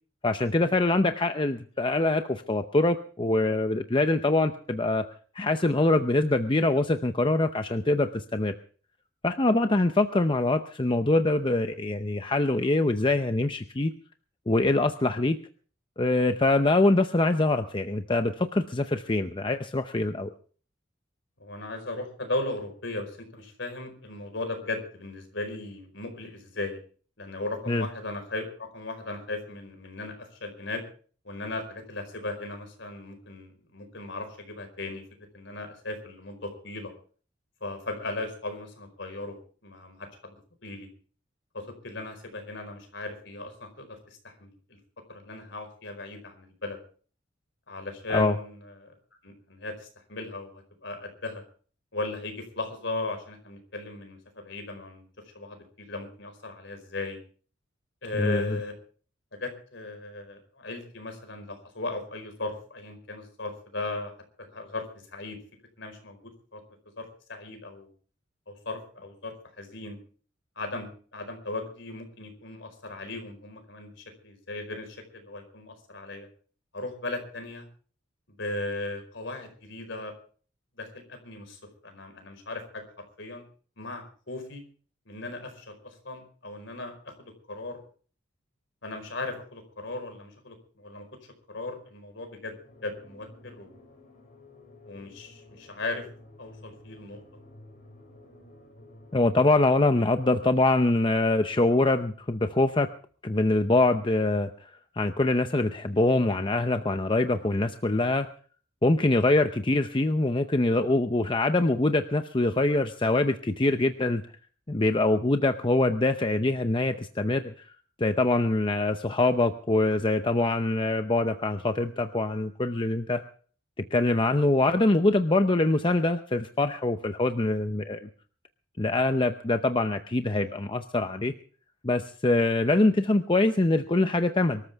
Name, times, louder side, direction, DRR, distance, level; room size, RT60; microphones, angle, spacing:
voice 1, 0.2-5.1 5.3-8.5 9.2-13.9 14.5-15.4 16.0-20.3 27.7-27.8 48.1-48.3 58.2-58.6 99.1-102.9 103.2-104.7 105.0-108.3 108.8-114.2 114.7-117.5 118.0-123.2 123.9-128.1 128.8-131.3 131.8-134.6, left 2 dB, 25° left, 8 dB, 0.7 m, -24 dB
voice 2, 21.4-26.8 27.2-30.8 31.2-35.0 35.3-36.9 37.6-39.4 39.6-40.4 40.6-40.9 41.5-44.8 45.1-46.8 47.7-48.9 49.2-51.4 51.9-55.1 55.3-57.2 58.0-58.7 59.3-64.1 64.4-65.4 65.8-66.6 67.0-67.9 68.5-70.0 70.5-76.3 76.7-77.7 78.3-80.1 80.8-82.8 83.2-83.4 83.8-84.6 85.1-87.8 88.8-91.1 91.5-92.5 92.8-94.0 94.8-96.1 96.4-97.2, left 2 dB, 65° left, 6 dB, 4.8 m, -37 dB
sound 1, 92.6-99.7, left 2 dB, 40° left, 5.9 m, -52 dB
24.0 x 13.5 x 3.5 m, 0.43 s
head